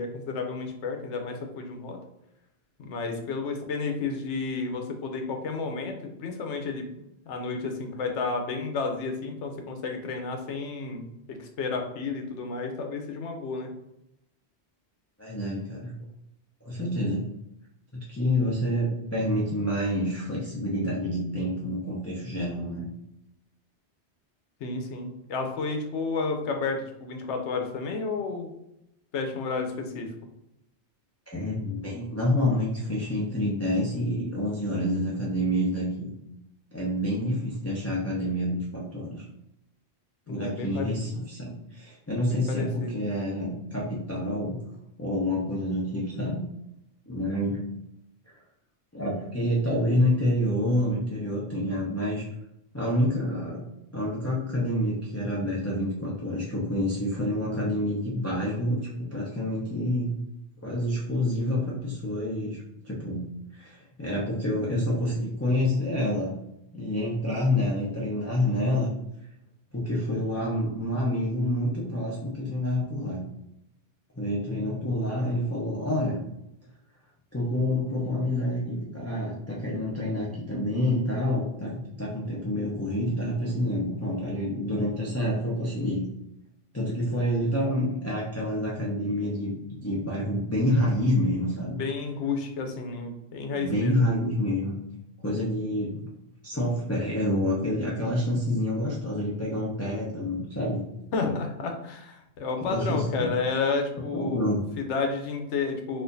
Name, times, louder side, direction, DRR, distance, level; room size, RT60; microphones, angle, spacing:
voice 1, 0.0-2.0 2.8-6.8 7.3-13.7 24.6-28.5 29.1-30.1 37.2-37.3 40.3-40.9 42.3-43.0 91.7-94.1 101.1-106.0, left 4 dB, 85° left, 4 dB, 1.0 m, -31 dB
voice 2, 15.2-15.9 16.6-17.2 17.9-22.9 31.3-36.1 36.7-39.2 40.3-44.6 45.0-46.5 47.1-47.6 48.9-52.2 52.7-53.6 53.9-58.8 59.1-60.1 60.6-66.3 66.7-68.9 69.7-73.2 74.2-76.2 77.3-86.0 86.7-91.8 93.6-94.8 95.2-96.1 96.4-100.8 102.6-103.3 104.1-104.6, left 1 dB, 20° left, -6 dB, 0.5 m, -28 dB
4.2 x 2.5 x 2.6 m, 0.84 s
omnidirectional pair, 1.2 m